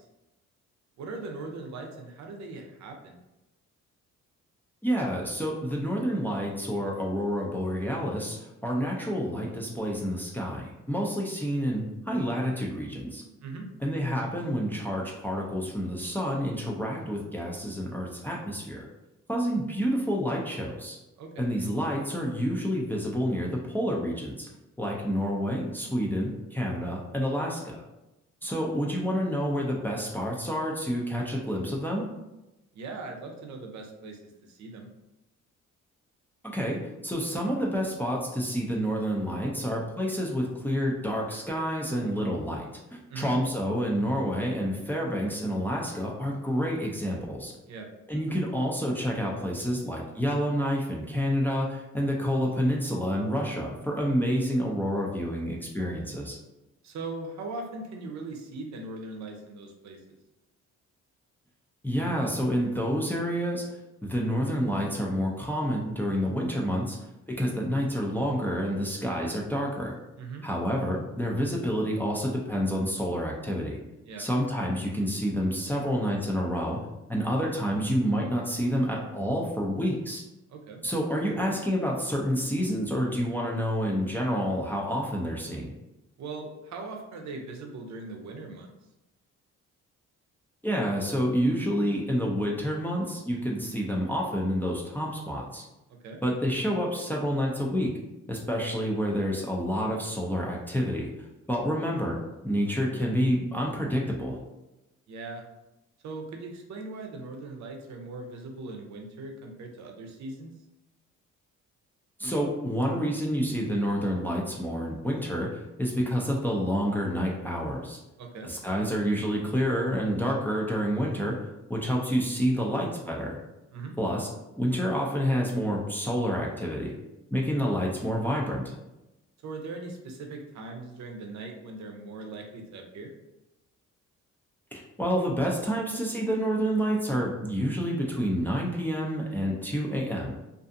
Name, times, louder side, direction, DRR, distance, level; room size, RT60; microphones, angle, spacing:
voice 1, 1.0-3.2 13.4-13.7 21.2-21.6 32.8-34.9 43.1-43.3 47.7-47.9 56.8-60.0 70.2-70.5 74.1-74.3 80.5-80.8 86.2-88.7 95.9-96.2 105.1-105.4 106.0-110.5 118.2-118.5 123.7-124.0 129.4-133.1, right 3 dB, 65° right, 3 dB, 0.6 m, -40 dB
voice 2, 4.8-13.2 13.8-18.9 19.3-21.0 21.4-24.5 24.8-27.8 28.4-32.1 36.4-42.7 42.9-47.5 48.1-56.4 61.8-63.7 64.0-67.0 67.3-70.0 70.4-73.8 74.2-76.8 77.1-80.2 80.8-85.7 90.6-95.6 96.2-97.9 98.3-101.1 101.5-102.2 102.4-104.4 112.2-118.0 118.4-121.4 121.7-123.4 124.0-124.3 124.6-126.9 127.3-128.7 134.7-140.3, equal, 5° left, -3 dB, 0.5 m, -28 dB
2.5 x 2.4 x 2.6 m, 0.96 s
cardioid pair, 90°, 30 cm